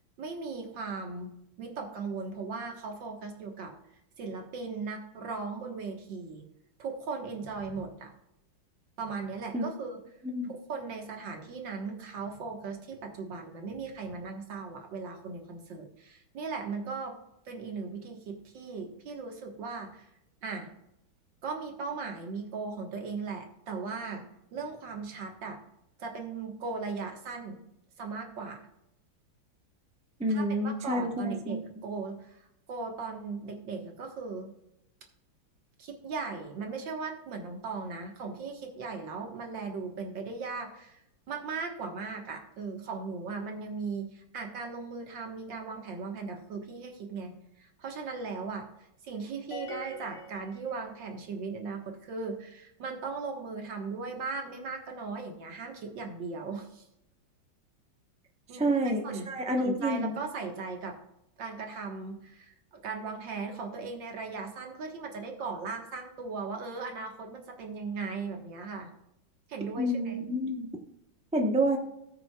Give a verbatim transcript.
ไม่มีความวิตกกังวลเพราะว่าเขาโฟกัสอยู่กับศิลปินนักร้องบนเวทีทุกคนเอนจอยหมดอะประมาณนี้แหละก็คือทุกคนในสถานที่นั้นเขาโฟกัสที่ปัจจุบันมันไม่มีใครมานั่งเศร้าอะเวลาคนในคอนเสิร์ตนี่แหละมันก็เป็นอีกหนึ่งวิธีคิดที่พี่รู้สึกว่าอ่ะก็มีเป้าหมายมีโกของตัวเองแหละแต่ว่าเรื่องความชัดอะจะเป็นโกระยะสั้นซะมากกว่าอืถ้ามเป็นเมื่อก่ใช่อนตอนเด็กๆโกโกตอนเด็กๆก็คือคิดใหญ่มันไม่ใช่ว่าเหมือนน้องตองนะของพี่คิดใหญ่แล้วมันแลดูเป็นไปได้ยากมากๆกว่ามากอ่ะเออของหนูอ่ะมันยังมีอาการลงมือทำมีการวางแผนวางแผนแต่คือพี่แค่คิดไงเพราะฉะนั้นแล้วอ่ะสิ่งที่พี่ได้จากการที่วางแผนชีวิตในอนาคตคือมันต้องลงมือทำด้วยบ้างไม่มากก็น้อยอย่างเงี้ยห้ามคิดอย่างเดียวใช่ให้สนใช่อันสนใจนี้จริงแล้วก็ใส่ใจกับการกระทำการวางแผนของตัวเองในระยะสั้นเพื่อที่มันจะได้ก่อร่างสร้างตัวว่าเอออนาคตมันจะเป็นยังไงแบบเนี้ยค่ะเห็นด้วยอืใช่ไหมมเห็นด้วย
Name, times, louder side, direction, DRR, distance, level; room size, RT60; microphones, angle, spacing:
voice 1, 0.2-3.7 4.2-6.4 6.8-8.1 9.0-10.0 10.5-17.2 17.5-20.1 20.4-20.7 21.4-24.2 24.5-25.6 26.0-27.6 28.0-28.7 30.3-34.5 35.8-48.7 49.0-56.9 58.5-59.3 59.6-61.0 61.4-68.9 69.5-70.2, right 4 dB, 65° right, 3 dB, 2.1 m, -38 dB
voice 2, 30.2-31.6 58.5-60.2 69.8-70.7 71.3-71.8, right 1 dB, 10° right, 3 dB, 0.4 m, -28 dB
sound 1, 49.5-51.2, left 1 dB, 20° left, 1.0 m, -43 dB
18.0 x 6.2 x 2.3 m, 0.83 s
omnidirectional pair, 2.2 m